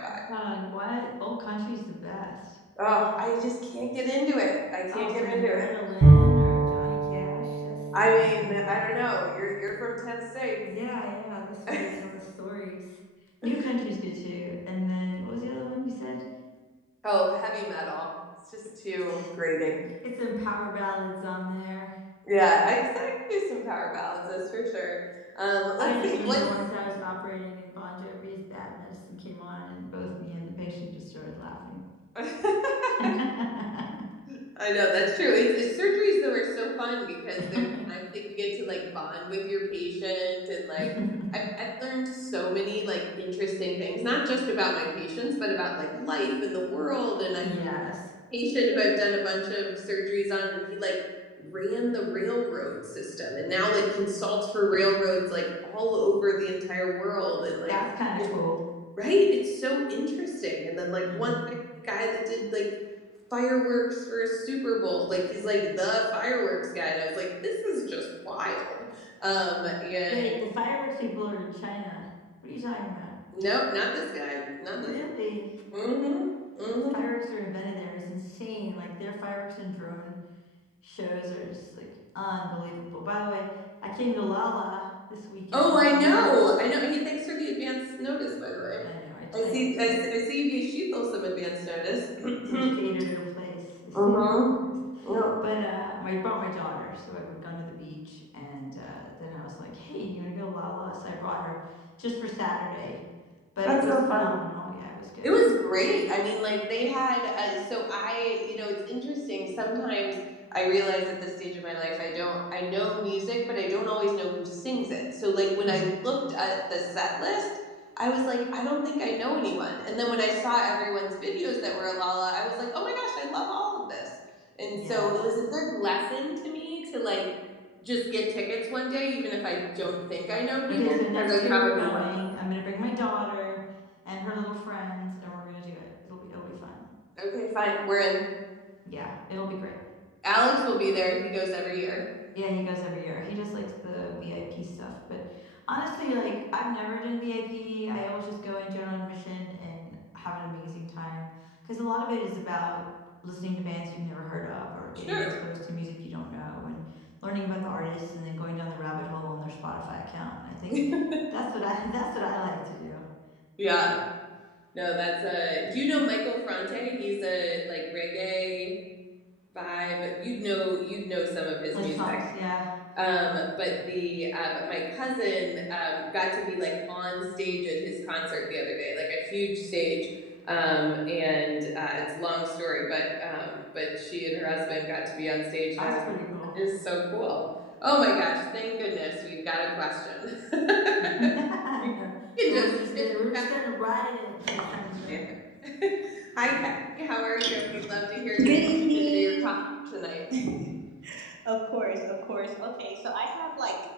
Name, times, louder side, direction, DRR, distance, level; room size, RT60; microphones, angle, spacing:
voice 1, 0.0-2.6 4.9-7.8 8.2-8.9 10.6-13.0 13.4-16.2 19.1-19.3 20.0-22.0 25.8-31.8 33.0-33.9 37.4-37.9 40.8-41.3 47.4-48.0 57.7-58.6 61.0-61.5 70.1-72.1 72.4-73.2 74.8-75.5 76.6-80.1 80.8-81.9 82.1-83.5 83.8-86.3 88.8-90.0 92.5-94.3 94.6-94.7 95.0-95.1 95.4-103.0 103.6-105.3 115.6-116.0 124.7-125.2 130.7-133.6 134.0-136.9 138.9-139.8 142.4-151.3 151.6-152.8 153.2-160.7 161.3-163.0 171.7-172.8 185.8-186.6 191.2-192.1 192.5-195.3, left 2 dB, 85° left, -1 dB, 0.6 m, -33 dB
voice 2, 2.8-5.6 7.9-10.6 11.7-12.0 13.4-13.5 17.0-18.1 18.5-19.8 22.2-25.0 25.4-26.4 32.1-33.1 34.3-37.6 37.9-38.0 38.3-40.9 41.6-47.5 48.3-51.0 51.4-57.8 59.0-61.6 61.8-62.7 63.3-70.3 73.3-75.0 75.7-76.3 76.6-76.9 85.5-88.8 89.3-92.8 93.9-94.6 95.0-95.4 103.6-104.3 105.2-110.2 110.5-117.5 118.0-124.1 124.6-127.3 127.8-132.1 137.2-138.2 140.2-142.0 155.1-155.3 160.7-161.2 163.6-164.0 164.7-168.7 169.5-172.2 173.0-180.0 180.5-186.0 186.5-187.5 187.8-191.3 192.4-192.7 193.3-193.4 195.1-195.2 195.6-196.6 197.0-198.5 199.1-199.5 199.9-200.2, equal, ahead, -5 dB, 0.5 m, -28 dB
Bowed string instrument, 6.0-9.7, right 2 dB, 75° right, 0.8 m, -23 dB
voice 3, 194.4-195.1 196.4-196.7 197.4-197.9 198.4-199.5 200.3-200.6 201.0-203.8, right 3 dB, 55° right, 3 dB, 0.4 m, -29 dB
3.0 x 2.7 x 2.3 m, 1.3 s
head